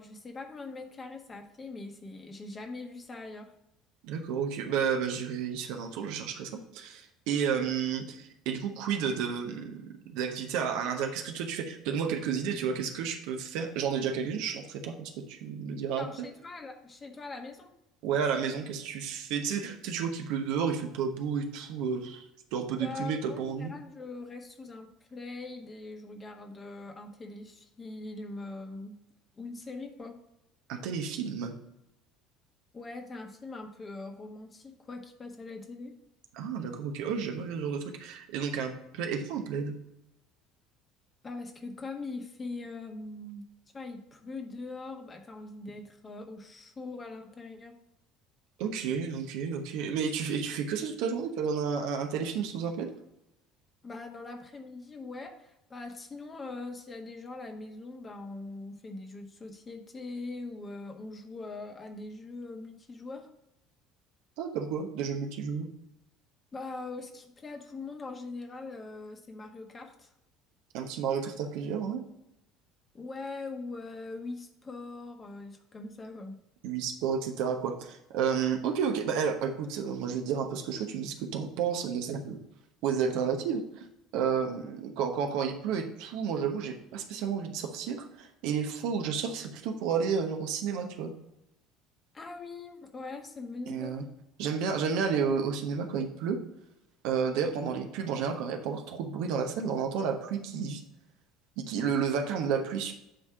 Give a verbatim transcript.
Je sais pas combien de mètres carrés ça fait, mais c'est, j'ai jamais vu ça ailleurs. D'accord, ok. Bah, bah, j'irai y faire un tour, je chercherai ça. Et, euh, et du coup, quid de, d'activités à, à l'intérieur? Qu'est-ce que toi tu fais? Donne-moi quelques idées, tu vois, qu'est-ce que je peux faire? J'en ai déjà quelques-unes, je t'en ferai pas, parce que tu me diras Genre après. chez toi, à la- chez toi à la maison. Ouais, à la maison, qu'est-ce que tu fais? Tu sais, tu sais, tu vois qu'il pleut dehors, il fait pas beau et tout, euh, t'es un peu déprimé, Bah, t'as pas en envie. général, je reste sous un plaid et je regarde euh, un téléfilm euh, ou une série, quoi. Un téléfilm? Ouais, t'as un film un peu euh, romantique, quoi, qui passe à la télé. Ah, d'accord, ok, oh, j'aime bien ce genre de truc. Et donc un plaid, et pourquoi un plaid? Bah, parce que comme il fait, euh, tu vois, il pleut dehors, bah, t'as envie d'être euh, au chaud à l'intérieur. Ok, ok, ok. Mais tu fais, tu fais que ça toute ta journée? Tu regardes un, un- un téléfilm sous un plaid? Bah, dans l'après-midi, ouais. Bah, sinon, euh, s'il y a des gens à la maison, bah, on fait des jeux de société ou euh, on joue euh, à des jeux euh, multijoueurs. Ah, comme quoi? Des jeux multijoueurs. Bah, euh, ce qui plaît à tout le monde en général, euh, c'est Mario Kart. Un petit Mario Kart à plusieurs, ouais. Ouais, ou euh, Wii Sport, euh, des trucs comme ça, quoi. Wii Sport, et cetera quoi. Euh, ok, ok. Bah, alors, écoute, euh, moi je vais te dire un peu ce que je fais, tu me dis ce que t'en penses, on essaie de trouver des alternatives. Euh, quand, quand, quand il pleut et tout, moi j'avoue, j'ai pas spécialement envie de sortir. Et les fois où je sors, c'est plutôt pour aller euh, genre au cinéma, tu vois. Ah oui, ouais, c'est une bonne Et, idée. euh, j'aime bien, j'aime bien aller au, au cinéma quand il pleut. Euh, d'ailleurs, pendant les pubs, en général, quand il n'y a pas encore trop de bruit dans la salle, on entend la pluie qui, qui le, le vacarme de la pluie.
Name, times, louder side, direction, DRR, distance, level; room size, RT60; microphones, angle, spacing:
voice 1, 0.0-3.5 16.0-17.7 22.8-28.9 29.4-30.2 32.7-35.9 41.2-43.5 43.7-47.7 53.8-63.3 66.5-70.1 72.9-76.4 92.1-94.0, left 3 dB, 30° left, 4 dB, 1.4 m, -42 dB
voice 2, 4.0-16.1 18.0-22.3 22.5-23.7 30.7-31.5 36.3-39.7 48.6-52.9 64.4-65.7 70.7-72.0 76.6-82.4 82.8-83.9 84.1-91.1 93.7-94.0 94.4-96.4 97.0-100.8 101.6-102.9, right 6 dB, 65° right, 4 dB, 1.0 m, -31 dB
9.0 x 3.6 x 5.9 m, 0.86 s
hypercardioid pair, 60°, 0 cm